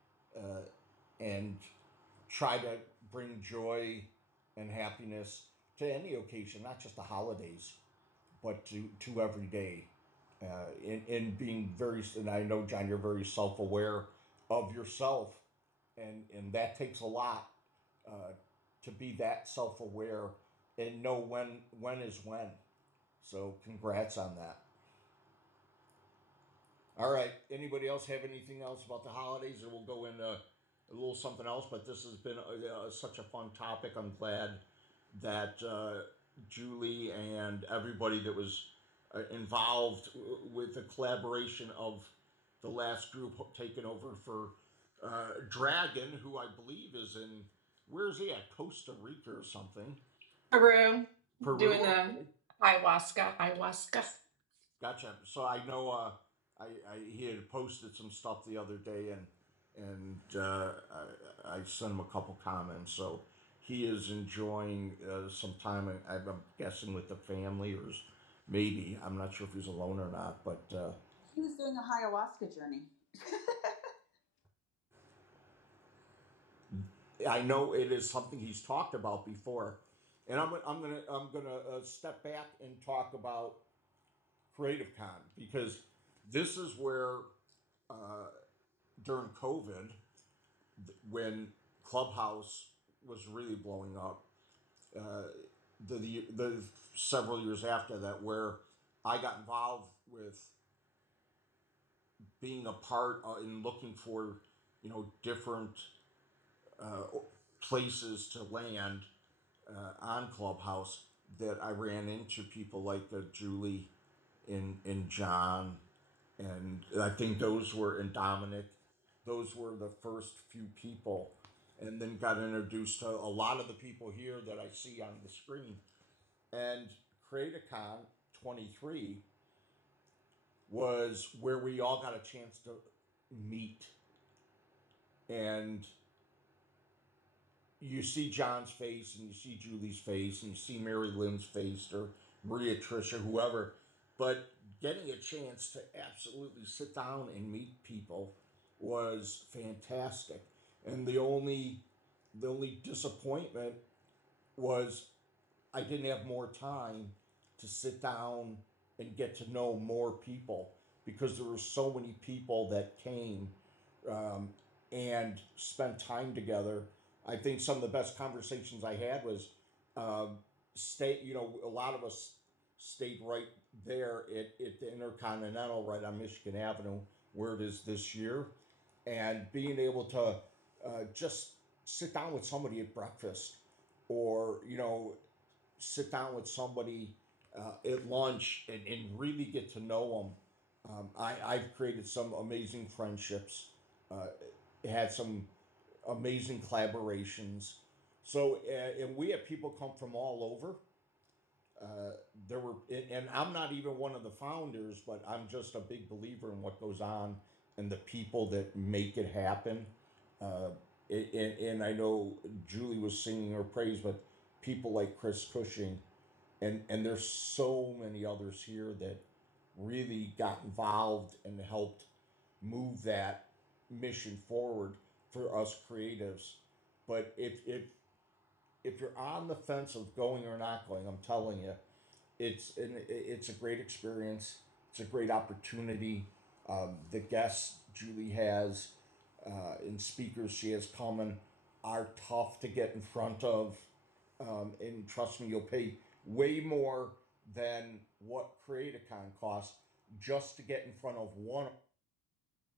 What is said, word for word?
uh, and try to bring joy and happiness to any occasion, not just the holidays, but to, to every day. Uh, in, in being very, and I know, John, you're very self-aware of yourself, and, and that takes a lot uh, to be that self-aware and know when when is when. So congrats on that. All right, anybody else have anything else about the holidays, or we'll go into a little something else? But this has been uh, such a fun topic. I'm glad that uh, Julie and everybody that was uh, involved with the collaboration of the last group taking over for uh, Dragon, who I believe is in, where is he at? Costa Rica or something. Peru. Peru. Doing the ayahuasca. Ayahuasca. Gotcha. So I know uh, I, I he had posted some stuff the other day, and and uh, I, I sent him a couple comments. So he is enjoying uh, some time, I'm guessing, with the family, or maybe, I'm not sure if he's alone or not, but... Uh, he was doing a ayahuasca journey. I know it is something he's talked about before. And I'm, I'm gonna I'm gonna uh, step back and talk about Creative Con, because this is where, uh, during COVID, when Clubhouse was really blowing up, uh, the, the the several years after that, where I got involved with being a part uh, in looking for, you know, different uh, places to land uh, on Clubhouse, that I ran into people like uh, Julie and, and John, and I think those were, and Dominic, those were the first few people, and then got introduced to a lot of the people here that I see on the screen. And CreativeCon twenty-three was where we all got a chance to meet. And you see John's face, and you see Julie's face, and you see Mary Lynn's face, or Maria, Tricia, whoever. But getting a chance to absolutely sit down and meet people was fantastic. And the only the only disappointment was I didn't have more time to sit down and get to know more people, because there were so many people that came um, and spent time together. I think some of the best conversations I had was um, stay. You know, a lot of us stayed right there at, at the Intercontinental, right on Michigan Avenue, where it is this year, and being able to uh, just sit down with somebody at breakfast, or, you know, sit down with somebody uh, at lunch, and, and really get to know them. Um, I, I've created some amazing friendships, uh, had some amazing collaborations. So, uh, and we have people come from all over. Uh, there were, and I'm not even one of the founders, but I'm just a big believer in what goes on and the people that make it happen. Uh, and, and I know Julie was singing her praise, but people like Chris Cushing, and, and there's so many others here that really got involved and helped move that mission forward for us creatives. But if if if you're on the fence of going or not going, I'm telling you, it's an, it's a great experience. It's a great opportunity. Um, the guests Julie has uh, and speakers she has coming are tough to get in front of. Um, and trust me, you'll pay way more than what CreativeCon costs just to get in front of one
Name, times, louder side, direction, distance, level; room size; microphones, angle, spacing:
voice 1, 0.3-0.7 1.2-1.6 2.3-2.8 3.1-4.0 4.6-5.4 5.8-7.7 8.4-9.8 10.4-14.0 14.5-15.3 16.0-17.4 18.1-18.3 19.0-20.3 20.8-22.5 23.3-24.5 27.0-30.4 30.9-34.6 35.2-36.0 36.5-38.6 39.1-42.0 42.6-43.3 43.5-44.5 45.0-47.4 47.9-49.9 51.4-52.2 54.8-56.1 56.6-59.2 59.8-61.2 61.4-63.2 63.7-67.0 67.3-68.0 68.5-70.9 76.7-76.8 77.2-79.7 80.3-83.5 84.6-85.7 86.3-87.2 87.9-88.3 89.1-89.9 91.1-91.5 91.9-92.6 93.1-94.1 94.9-95.4 95.8-96.6 96.9-98.5 99.0-99.8 100.1-100.3 102.4-104.3 104.8-105.9 106.8-107.2 107.6-109.0 109.7-111.0 111.4-113.8 114.5-115.8 116.4-118.6 119.3-120.3 120.5-121.2 121.8-125.2 125.5-125.7 126.5-126.9 127.3-128.0 128.4-129.1 130.7-132.8 133.3-133.7 135.3-135.8 137.8-142.1 142.4-143.7 144.2-144.4 144.8-145.6 145.9-148.3 148.8-150.4 150.8-151.7 152.3-153.7 154.6-155.0 155.7-157.1 157.6-158.6 159.0-160.6 161.2-163.5 164.0-164.5 164.9-166.8 167.3-169.4 170.0-170.4 170.8-172.3 172.8-173.4 173.9-177.0 177.3-178.4 179.1-180.3 180.8-181.4 181.9-183.5 184.1-185.2 185.8-187.1 187.5-190.3 190.9-193.6 194.1-194.5 194.8-195.4 196.0-197.7 198.3-200.7 201.8-202.2 202.5-207.3 207.8-209.8 210.4-210.8 211.1-214.1 214.6-216.0 216.6-219.1 219.8-221.9 222.6-223.3 223.9-224.9 225.3-226.5 227.1-227.8 228.8-231.7 232.4-234.5 234.9-236.2 236.7-237.7 238.0-238.9 239.4-241.3 241.8-242.9 243.1-243.7 244.4-245.9 246.3-247.1 247.6-248.0 248.2-248.4 248.7-249.7 250.2-251.7, right 1 dB, 5° right, 0.7 m, -40 dB
voice 2, 50.5-51.1 51.6-52.1 52.6-54.1, right 8 dB, 45° right, 0.5 m, -27 dB
voice 3, 71.3-72.8 73.1-73.9, left 7 dB, 60° left, 0.8 m, -38 dB
3.4 x 2.6 x 3.4 m
supercardioid pair, 65°, 45 cm